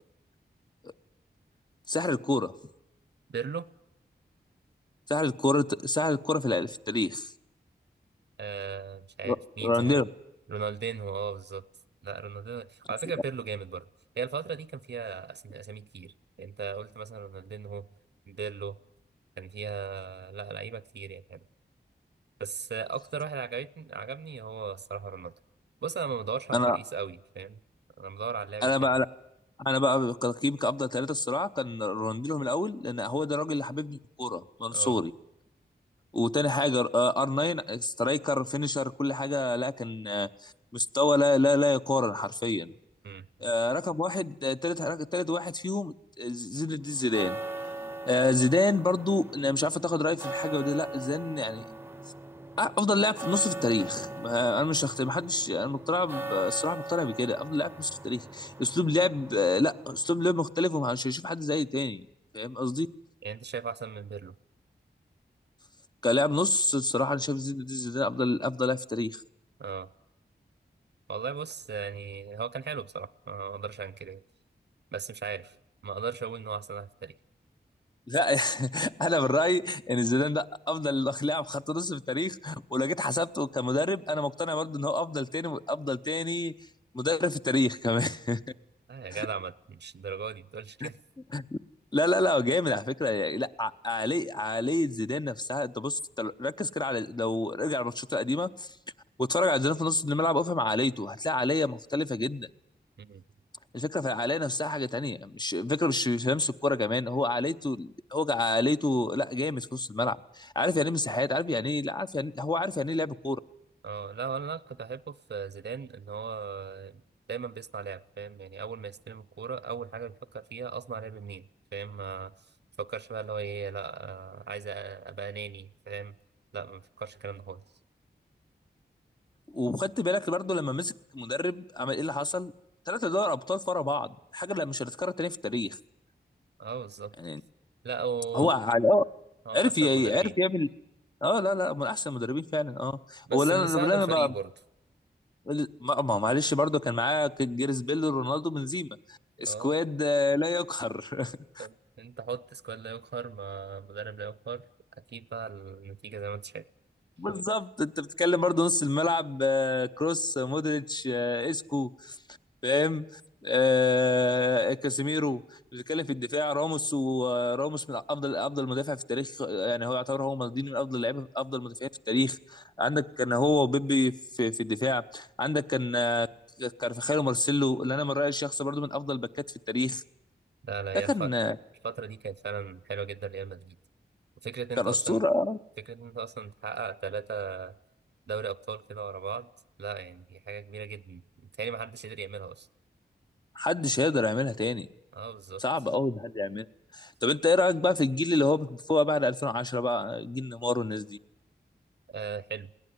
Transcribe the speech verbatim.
سحر الكوره. بيرلو. سحر الكوره سحر الكوره في الع- في التاريخ. آه مش عارف ر- مين رونالدينو. ساعتها. رونالدينهو، اه بالظبط. لا رونالدينهو على فكره، بيرلو جامد برضه. هي الفتره دي كان فيها أسامي أسامي كتير. انت قلت مثلا رونالدينهو، بيرلو، كان فيها لا لعيبه كتير يعني حلو. بس اكتر واحد عجبتني عجبني هو الصراحه رونالدو. بص انا ما بدورش على انا الترقيص قوي، فاهم؟ انا بدور على اللعب انا بقى الحلو. لا. انا بقى تقييمي كافضل ثلاثه الصراحه كان رونالدينو من الاول، لان هو ده الراجل اللي حببني في الكوره من اه صغري. وتاني حاجه ار تسعة سترايكر فينيشر كل حاجه، لا كان آه، مستوى لا لا لا يقارن حرفيا. امم آه، رقم واحد، آه، تالت تالت واحد فيهم آه، زين الدين زيدان. آه، زيدان برضو انا مش عارف تاخد رايي في الحاجه دي، لا زيدان يعني افضل لاعب في النص في التاريخ. ما- انا مش هختار، ما حدش، انا مقتنع ب- الصراحه مقتنع بكده، افضل لاعب في النص في التاريخ. اسلوب لعب آه، لا اسلوب لعب مختلف ومش هشوف حد زي تاني، فاهم قصدي. يعني انت شايف احسن من بيرلو؟ كلاعب نص الصراحه انا شايف زين الدين زيدان افضل افضل لاعب في التاريخ. اه والله بص، يعني هو كان حلو بصراحه، ما اقدرش انكر يعني. بس مش عارف، ما اقدرش اقول ان هو احسن واحد في التاريخ. لا انا من رايي ان زيدان ده افضل لاعب خط نص في التاريخ. ولو جيت حسبته كمدرب انا مقتنع برضه ان هو افضل تاني افضل تاني مدرب في التاريخ كمان. اه يا جدع، ما مش الدرجه دي، ما تقولش كده. لا لا لا هو جامد على فكره يعني، لا ع- عقليه عقليه زيدان نفسها. انت بص انت ركز كده على، لو رجع الماتشات القديمه واتفرج على زيدان في نص الملعب وافهم عقليته هتلاقي عقليه مختلفه جدا. مم. الفكره في العقليه نفسها حاجه تانية، مش فكره مش في لمس الكوره كمان، هو عقليته. هو عقليته لا جامد في نص الملعب. عارف يعني ايه مساحات، عارف يعني ايه، لا عارف يعني هو عارف يعني ايه لعب كوره. اه لا، انا كنت احبه في زيدان ان هو دايما بيصنع لعب، فاهم؟ يعني اول ما يستلم الكوره اول حاجه بيفكر فيها اصنع لعب منين، فاهم؟ ما بيفكرش بقى اللي هو ايه، لا آه، عايز ابقى اناني، فاهم؟ لا ما بيفكرش الكلام ده خالص. وخدت بالك برضه لما مسك مدرب عمل ايه اللي حصل؟ ثلاثة دوري ابطال ورا بعض، حاجه لا مش هتتكرر تاني في التاريخ. اه بالظبط. يعني لا هو هو على اه هو من عرف احسن ي- عرف المدربين. يعمل. اه لا لا من احسن المدربين فعلا اه. هو بس اللي اللي ساعد اللي انا الفريق بقى، برضه. ما ما- معلش برضه كان معاه جيرس بيل رونالدو بنزيما، اه سكواد آه، لا يقهر. طب انت حط سكواد لا يقهر مع مدرب لا يقهر، اكيد بقى النتيجه زي ما انت شايف. بالظبط انت بتتكلم برضه نص الملعب آه، كروس مودريتش آه، اسكو، فاهم. آه كاسيميرو. بتتكلم في الدفاع راموس، وراموس من افضل افضل مدافع في التاريخ يعني، هو يعتبر هو مالديني من افضل لعيبه افضل مدافعين في التاريخ. عندك كان هو وبيبي في, في الدفاع. عندك كان آه، كارفاخال ومارسيلو اللي انا من رايي الشخصي برضو من افضل باكات في التاريخ. لا لا، ده هي الف... كان آه، الفترة دي كانت فعلا حلوة جدا لريال مدريد. وفكرة إن كان أنت أصلا اسطوره. فكرة إن أنت أصلا تحقق ثلاثة دوري أبطال كده ورا بعض، لا يعني دي حاجة كبيرة جدا، متهيألي محدش قدر يعملها أصلا. محدش هيقدر يعملها تاني. أه صعب بالظبط. قوي ان حد يعملها. طب انت ايه رايك بقى في الجيل اللي هو فوق بعد ألفين وعشرة بقى، جيل نيمار والناس دي؟ آه حلو.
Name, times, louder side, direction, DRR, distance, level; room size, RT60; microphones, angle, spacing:
voice 1, 1.9-2.5 5.1-7.3 9.2-10.1 26.5-26.8 28.6-29.1 29.6-35.1 36.1-42.7 43.4-47.4 48.1-51.6 52.6-62.1 62.3-62.9 66.0-69.2 78.1-86.5 86.9-88.4 89.1-89.3 90.8-90.9 91.3-91.6 91.9-98.7 99.2-102.5 103.7-113.4 129.5-132.5 132.9-135.8 137.2-137.4 138.3-139.0 139.5-140.7 141.2-144.3 145.5-151.7 157.2-162.2 162.6-176.3 176.6-180.0 181.1-181.6 184.8-185.6 193.6-194.9 195.6-196.6 196.9-201.2, left 2 dB, 25° left, 11 dB, 0.8 m, -28 dB
voice 2, 3.3-3.7 8.4-10.0 10.5-11.6 12.0-13.9 14.2-17.9 18.3-18.8 19.4-21.4 22.4-25.3 25.8-27.6 28.0-29.0 34.7-35.0 43.0-43.3 63.2-64.3 69.6-69.9 71.1-74.2 74.9-75.6 75.8-77.1 88.9-91.0 103.0-103.2 113.8-117.0 117.3-121.5 121.7-122.3 122.8-126.1 126.5-127.6 136.6-137.1 137.8-138.6 139.5-140.3 143.3-144.5 149.4-149.7 151.6-154.6 155.1-156.6 180.6-181.3 181.8-183.8 184.4-185.2 185.9-187.8 188.3-189.5 189.8-191.2 191.6-192.7 195.1-195.6 202.1-202.7, right 6 dB, 75° right, 18 dB, 0.7 m, -37 dB
sound 1, 46.9-60.4, right 2 dB, 15° right, 0.7 m, -40 dB
21.0 x 18.0 x 9.5 m, 0.88 s
wide cardioid pair, 80°, 18 cm